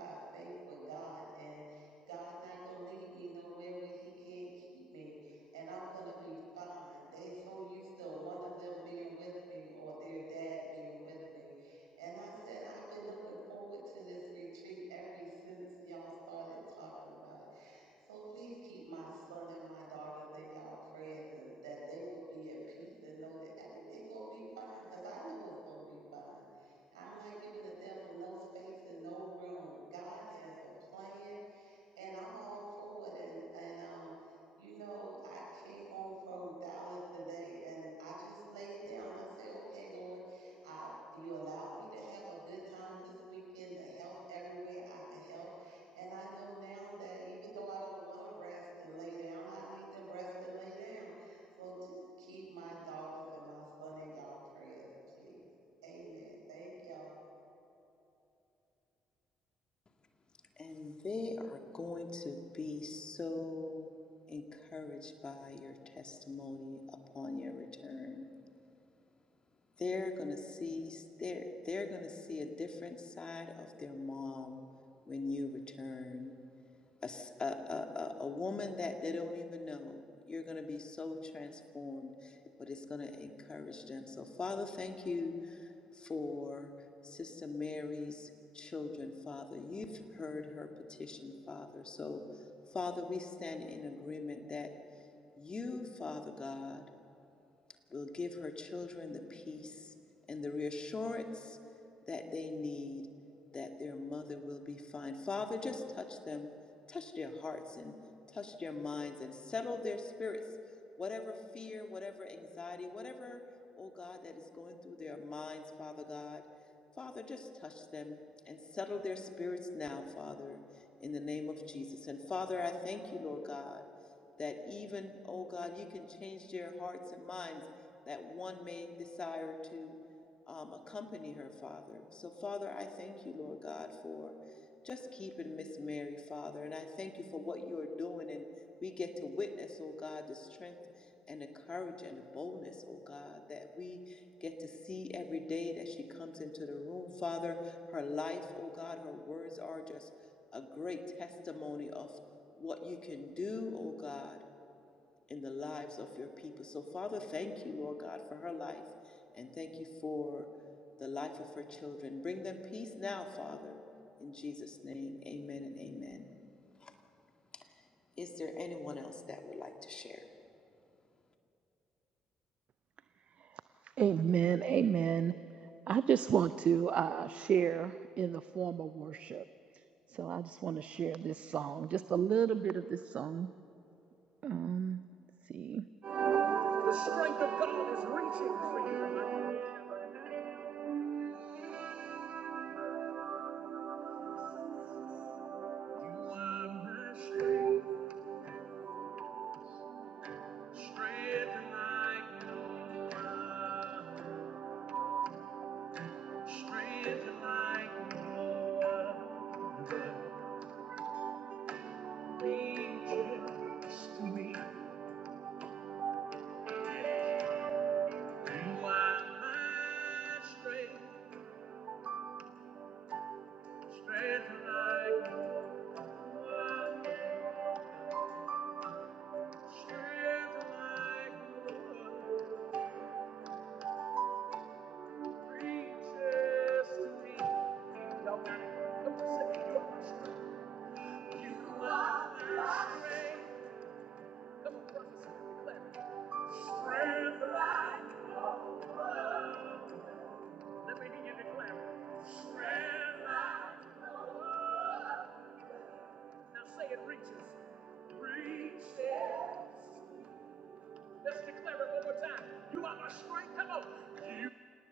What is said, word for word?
have faith for God, and God not gonna leave me nowhere where He can't keep me, and I'm gonna be fine. They so used to one of them being with me or their dad being with me. And I said, I've been looking forward to this retreat ever since y'all started talking about it. So please keep my son and my daughters in y'all prayers, and that they will be at peace and know that everything gonna be fine, because I know it's gonna be fine. I'm not giving the devil no space and no room. God has a plan, and I'm all for it. And and um, you know, I came home from Dallas today, and I just laid down. I said, okay, Lord, I you allowed me to have a good time this weekend, to help everywhere I could help. And I know now that even though I don't want to rest and lay down, I need to rest and lay down. So just keep my daughters and my son in y'all prayers, please. Amen. Thank y'all. And they are going to be so encouraged by your testimony upon your return. They're gonna see they're, they're gonna see a different side of their mom when you return. A, a, a, a woman that they don't even know. You're gonna be so transformed, but it's gonna encourage them. So Father, thank you for Sister Mary's children, Father. You've heard her petition, Father. So Father, we stand in agreement that you, Father God, will give her children the peace and the reassurance that they need, that their mother will be fine. Father, just touch them, touch their hearts and touch their minds and settle their spirits. Whatever fear, whatever anxiety, whatever, oh God, that is going through their minds, Father God, Father, just touch them and settle their spirits now, Father, in the name of Jesus. And Father, I thank you, Lord God, that even, oh God, you can change their hearts and minds, that one may desire to um, accompany her, Father. So, Father, I thank you, Lord God, for just keeping Miss Mary, Father. And I thank you for what you are doing, and we get to witness, oh God, the strength and the courage and the boldness, oh God, that we get to see every day that she comes into the room, Father. Her life, oh God, her words are just a great testimony of what you can do, oh God, in the lives of your people. So Father, thank you, Lord God, for her life, and thank you for the life of her children. Bring them peace now, Father, in Jesus' name. Amen and amen. Is there anyone else that would like to share? Amen, amen. I just want to uh, share in the form of worship. So I just want to share this song, just a little bit of this song. Um, let's see. The strength of God is reaching for you. You are my strength, strength like no other, strength like no other reaches to me. You are my strength, strength like no other, strength like no other reaches to me. Y'all got it? Come on, say it. You are my strength. You are my strength. Come on, prophesy and declare it. Strength like no other. Let me hear you declare it. Strength like no other. Now say it reaches. Reaches. Let's declare it one more time. You are my strength. Come on. You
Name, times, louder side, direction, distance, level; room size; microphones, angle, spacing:
voice 1, 0.0-55.5 55.8-57.2, right 2 dB, 85° right, 5.2 m, -48 dB
voice 2, 60.6-63.9 64.3-68.3 69.8-74.6 75.1-76.3 77.0-95.1 95.4-96.8 97.9-99.9 100.3-101.6 102.1-103.1 103.5-106.5 106.9-108.0 108.3-110.6 111.0-113.4 113.8-116.4 116.9-118.2 118.5-123.8 124.4-127.7 128.1-130.0 130.5-138.5 138.8-150.1 150.5-152.2 152.6-154.4 155.3-160.5 161.0-163.8 164.2-166.3 166.8-167.0 167.5-167.9 168.2-170.3, left 3 dB, 35° left, 2.2 m, -42 dB
voice 3, 173.3-179.4 179.7-183.5 184.4-185.0 185.4-264.5, right 8 dB, 55° right, 0.5 m, -37 dB
27.0 x 19.0 x 6.8 m
hypercardioid pair, 50°, 3 cm